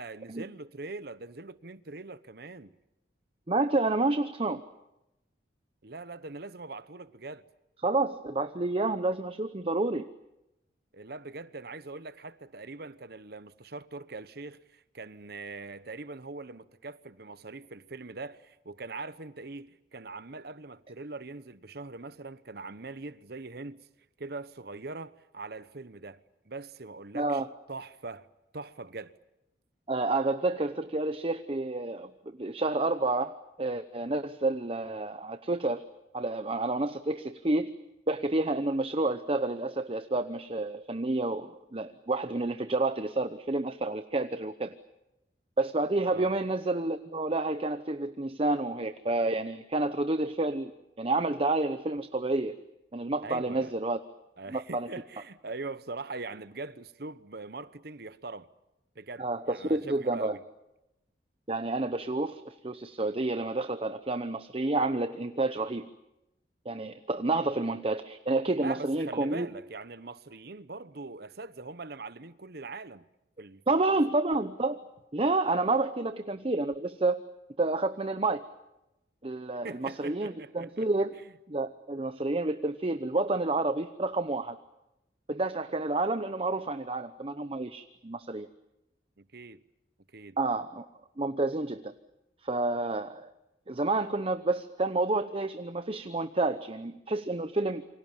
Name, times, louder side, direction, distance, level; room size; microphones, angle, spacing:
voice 1, 0.0-2.7 5.8-7.4 10.9-23.9 24.2-27.4 27.7-28.3 28.5-29.1 46.1-46.4 53.2-53.7 54.4-58.5 58.9-60.4 68.6-73.1 73.4-73.6 73.9-74.0 79.6-81.3 89.2-89.6 90.1-90.4, right 3 dB, 60° right, 1.0 m, -42 dB
voice 2, 3.5-4.6 7.8-10.1 27.1-27.5 29.9-32.1 32.4-35.8 36.1-37.7 38.1-44.7 45.6-50.7 51.0-52.6 52.9-54.0 54.5-54.9 59.2-60.3 61.5-65.9 66.6-69.5 73.7-74.8 75.1-77.2 77.6-78.4 79.2-81.1 81.5-84.6 85.3-88.5 90.4-90.8 91.2-91.9 92.4-93.3 93.7-97.8, right 2 dB, 30° right, 0.9 m, -29 dB
28.5 x 25.0 x 7.3 m
head